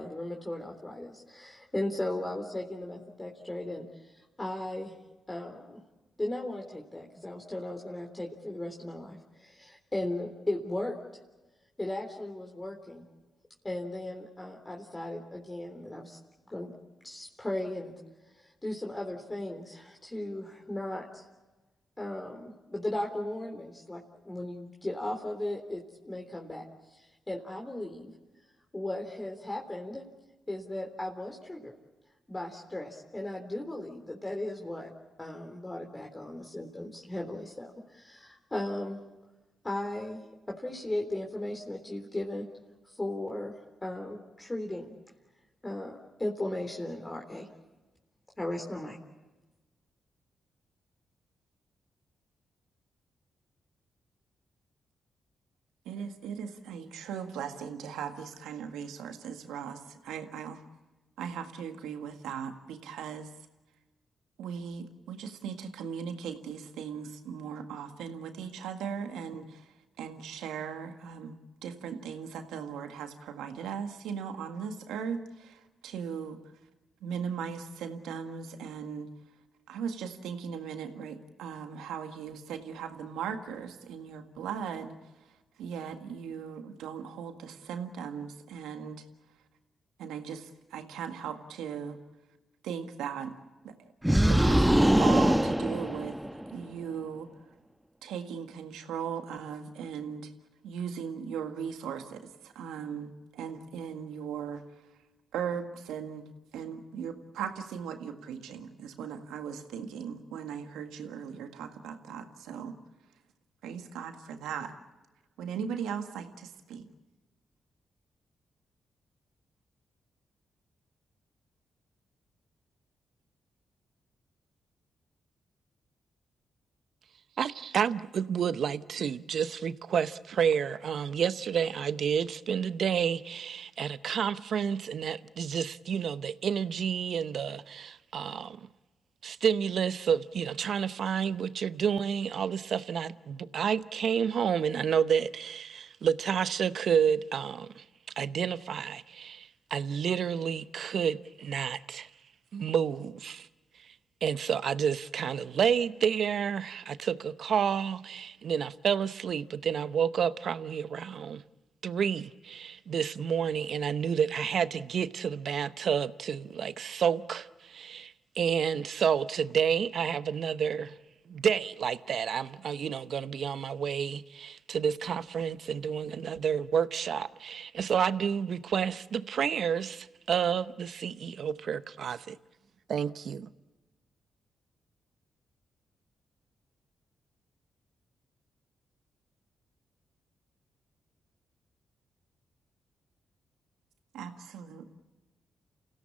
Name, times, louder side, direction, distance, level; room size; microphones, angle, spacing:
voice 1, 0.0-4.9 5.3-5.8 6.2-11.0 11.8-13.1 13.6-16.2 16.5-16.8 17.0-17.9 18.3-21.2 22.0-26.6 26.9-28.1 28.7-30.0 30.5-31.7 32.3-34.9 35.2-39.0 39.6-42.5 42.8-44.9 45.6-47.5 48.4-49.0, left 1 dB, 20° left, 3.6 m, -36 dB
voice 2, 55.9-60.6 61.2-63.3 64.4-76.4 77.0-79.1 79.7-89.1 90.0-92.0 92.6-93.4 93.6-93.9 94.3-94.7 95.0-97.3 98.0-100.3 100.6-104.8 105.3-112.8 113.6-114.7 115.4-116.9 194.1-194.9, right 7 dB, 80° right, 1.8 m, -38 dB
sound 1, 94.0-96.5, right 1 dB, 5° right, 1.1 m, -23 dB
voice 3, 127.4-138.7 139.2-147.8 148.2-152.1 152.5-153.5 154.2-161.4 161.8-170.9 171.3-182.4 182.9-183.5, right 7 dB, 65° right, 0.8 m, -30 dB
29.0 x 16.5 x 8.6 m
supercardioid pair, 45°, 0 cm